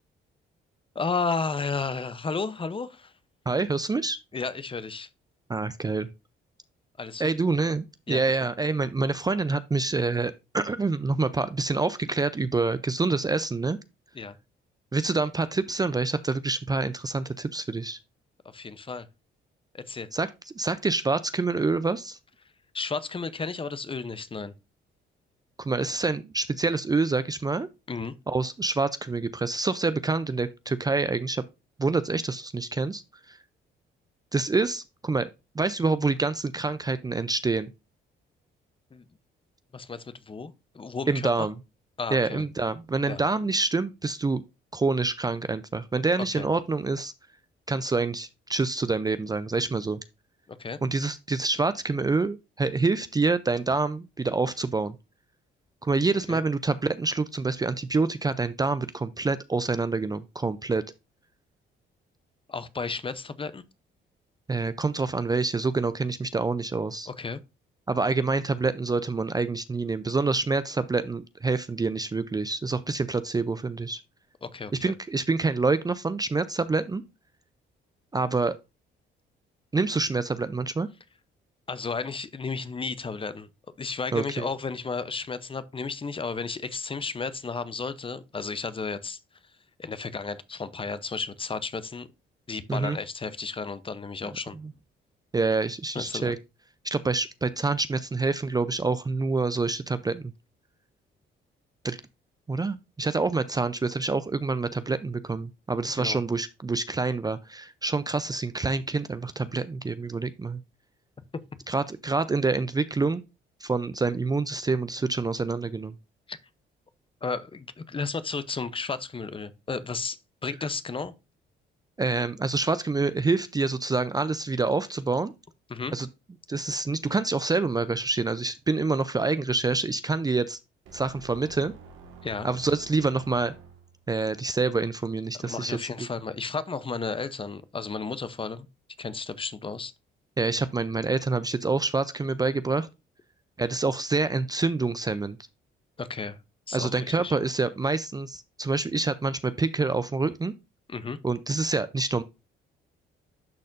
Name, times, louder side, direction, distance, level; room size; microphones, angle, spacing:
voice 1, 0.9-3.1 4.3-5.1 7.0-7.3 8.1-8.2 14.1-14.4 18.5-19.1 19.7-20.1 22.7-24.5 27.9-28.1 38.9-39.0 39.7-41.3 42.0-42.4 43.0-43.2 46.2-46.4 50.5-50.8 56.3-56.4 62.5-63.6 67.1-67.4 74.4-74.9 81.7-83.5 83.8-89.2 89.8-92.1 92.5-94.6 95.9-96.3 106.0-106.2 116.3-116.4 117.2-121.1 125.7-125.9 132.2-132.5 135.3-138.7 139.0-139.9 146.0-146.4 146.7-147.3 150.9-151.2, left 4 dB, 25° left, 0.7 m, -33 dB
voice 2, 3.5-4.2 5.5-6.1 7.2-13.8 14.9-18.0 20.1-20.3 20.6-22.2 25.6-27.7 28.3-31.4 31.8-33.4 34.3-35.3 35.5-37.7 41.1-41.6 42.1-44.4 44.7-47.1 47.7-50.0 50.8-55.0 55.8-60.8 64.5-67.1 67.9-74.0 74.8-77.0 78.1-78.5 79.7-80.9 84.1-84.5 92.7-93.0 94.6-94.7 95.3-96.4 96.8-100.3 101.8-102.0 102.5-110.6 111.7-113.2 113.6-116.0 122.0-125.3 125.9-126.1 126.5-130.6 130.9-131.7 132.4-133.5 134.1-136.1 140.4-142.9 143.6-145.4 146.7-150.5 151.2-152.2, right 3 dB, 20° right, 0.5 m, -27 dB
sound 1, 130.9-134.1, right 5 dB, 85° right, 1.7 m, -48 dB
12.0 x 4.1 x 2.6 m
cardioid pair, 90°, 20 cm